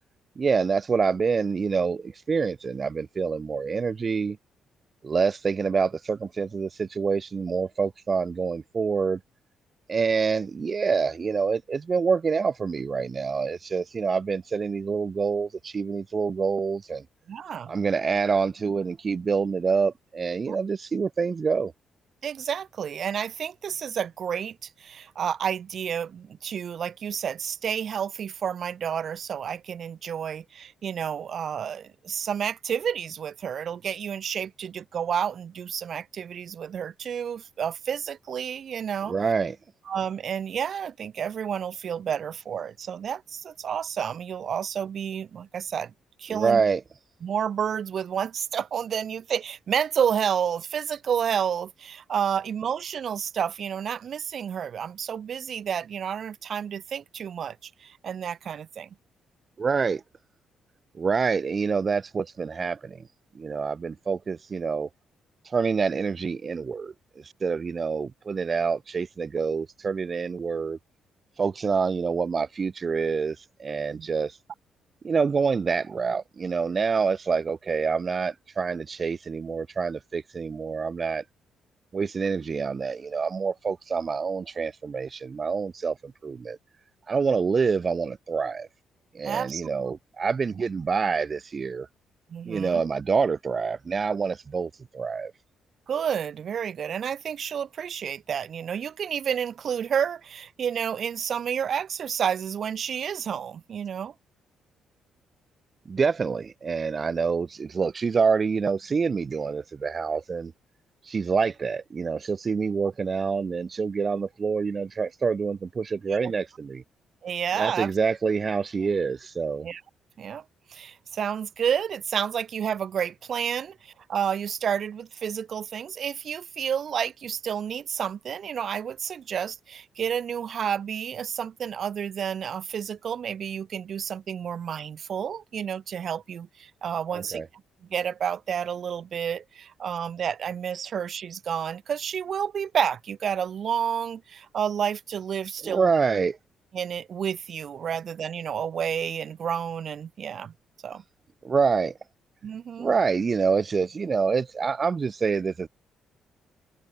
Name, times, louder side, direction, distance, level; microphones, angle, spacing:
voice 1, 0.4-4.4 5.0-9.2 9.9-17.0 17.7-21.7 39.1-39.6 46.3-46.8 59.6-60.0 61.0-63.0 63.4-64.9 65.4-66.9 67.2-70.8 71.4-74.4 75.0-81.2 81.9-86.6 87.1-88.7 89.1-91.9 92.5-95.3 105.9-110.5 111.0-116.8 117.6-119.7 137.1-137.5 145.6-146.4 151.4-151.9 152.8-155.7, right 5 dB, 40° right, 3.6 m, -26 dB
voice 2, 17.3-17.7 20.5-20.6 22.2-39.1 39.9-45.9 46.2-46.6 47.2-58.9 73.9-74.1 89.2-89.7 92.3-92.9 95.9-104.1 116.1-116.2 117.2-117.9 119.6-119.8 120.2-120.4 120.7-137.4 137.9-145.9 146.7-150.5 150.8-151.0 152.4-152.9, right 8 dB, 55° right, 5.1 m, -30 dB
cardioid pair, 90°, 0 cm